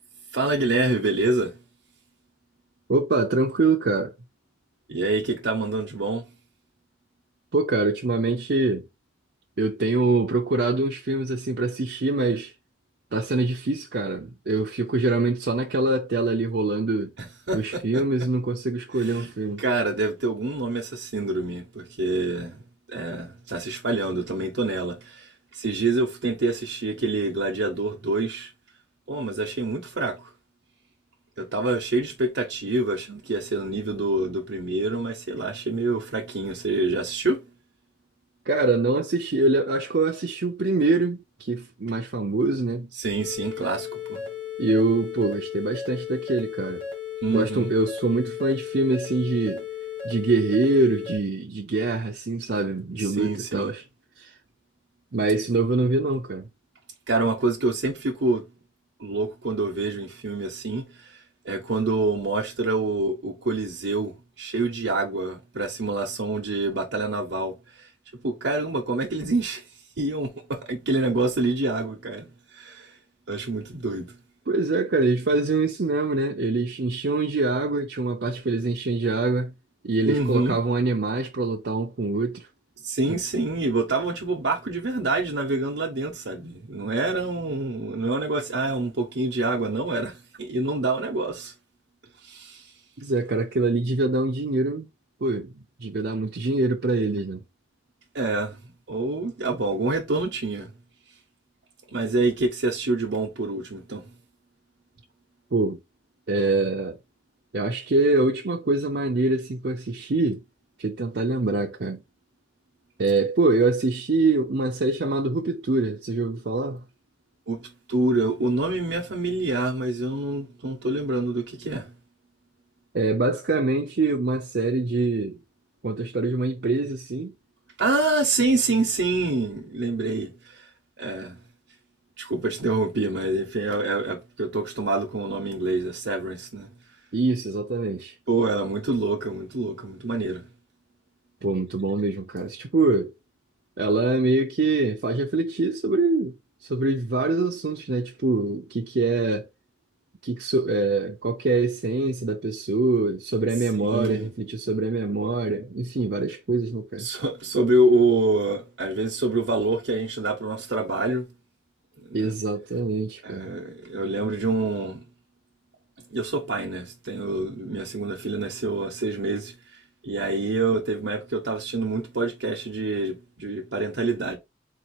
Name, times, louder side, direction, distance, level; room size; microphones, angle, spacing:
voice 1, 0.3-1.5 4.9-6.2 17.5-18.0 19.0-19.3 19.6-22.6 22.9-28.5 29.1-30.3 31.4-37.4 42.9-44.2 47.2-47.7 53.0-53.7 57.1-58.4 59.0-61.1 61.4-67.5 68.2-69.6 70.0-72.3 72.5-72.9 73.3-74.2 80.0-80.6 82.8-91.5 92.2-92.6 98.1-98.6 98.9-100.7 101.9-104.1 117.5-121.9 127.8-130.7 131.0-131.4 132.2-136.7 138.3-140.5 153.8-154.3 157.0-161.3 162.0-162.3 163.2-165.0 166.1-169.5 170.0-174.4, right 2 dB, 85° right, 0.9 m, -26 dB
voice 2, 2.9-4.1 7.5-8.9 9.6-12.5 13.1-17.1 17.5-19.6 38.5-42.9 44.6-46.8 47.3-49.6 50.0-53.8 54.2-54.3 55.1-56.5 74.5-79.5 79.8-82.5 83.1-83.2 93.0-94.9 95.2-95.5 95.8-97.4 105.5-105.8 106.3-107.0 107.5-110.4 110.8-112.0 113.0-116.8 122.9-125.4 125.8-127.3 137.1-138.1 141.4-143.1 143.8-149.4 150.2-157.1 162.1-163.5, right 3 dB, 60° right, 0.6 m, -24 dB
sound 1, 43.2-51.2, left 8 dB, 30° left, 1.6 m, -35 dB
4.1 x 2.5 x 4.5 m
head